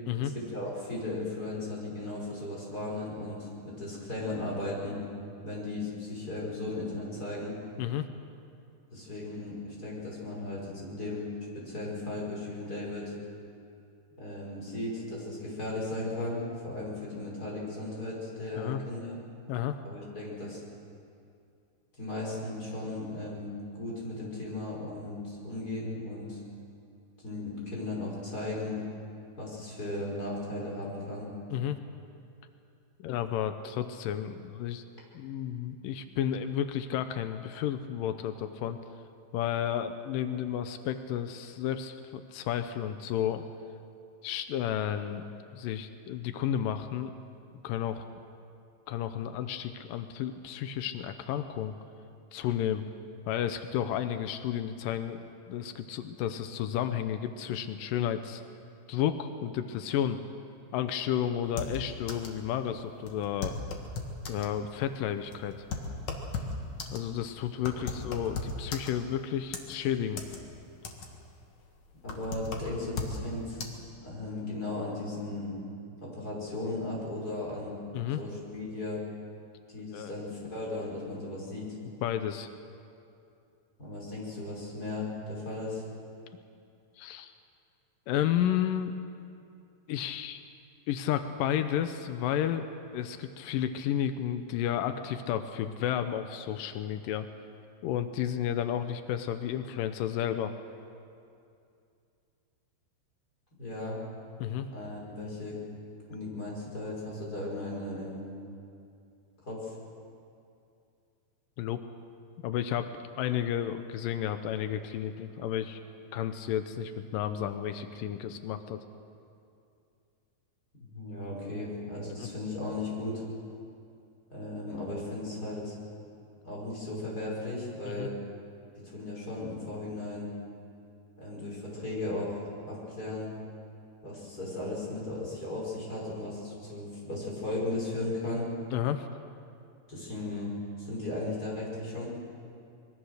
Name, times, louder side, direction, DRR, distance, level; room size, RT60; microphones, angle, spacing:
voice 1, 0.2-5.0 5.4-7.5 8.9-11.3 11.5-13.1 14.2-19.1 19.8-20.6 22.0-26.4 27.2-28.8 29.4-31.3 67.7-68.1 72.0-73.6 74.0-75.5 76.0-77.7 78.2-79.0 79.7-81.7 83.8-85.8 103.6-104.0 104.7-105.6 106.1-108.3 109.4-109.7 120.8-123.2 124.3-125.7 126.4-128.1 128.8-130.3 131.2-133.3 134.0-138.5 139.9-142.1, left 2 dB, 20° left, -3 dB, 5.8 m, -36 dB
voice 2, 19.5-19.8 31.5-31.8 33.0-34.8 35.1-38.8 39.3-43.4 44.2-45.2 45.5-47.1 47.6-48.0 48.9-51.7 52.3-52.9 53.3-58.4 58.9-60.2 60.7-63.6 64.3-65.6 66.9-70.2 77.9-78.2 79.9-80.1 82.0-82.5 87.0-87.3 88.1-89.0 89.9-90.4 90.9-92.7 92.9-97.3 97.8-100.5 104.4-104.7 111.6-111.8 112.4-112.9 113.2-115.8 116.1-118.8 122.1-122.3 127.9-128.1 138.7-139.1, left 10 dB, 90° left, 9 dB, 1.9 m, -32 dB
typewriting slow, 61.4-62.4 62.7-62.8 63.1-64.5 65.1-69.2 69.5-70.4 70.7-71.3 71.6-73.2 73.6-73.7, left 4 dB, 50° left, 2.6 m, -37 dB
25.5 x 22.0 x 6.5 m, 2.5 s
omnidirectional pair, 5.0 m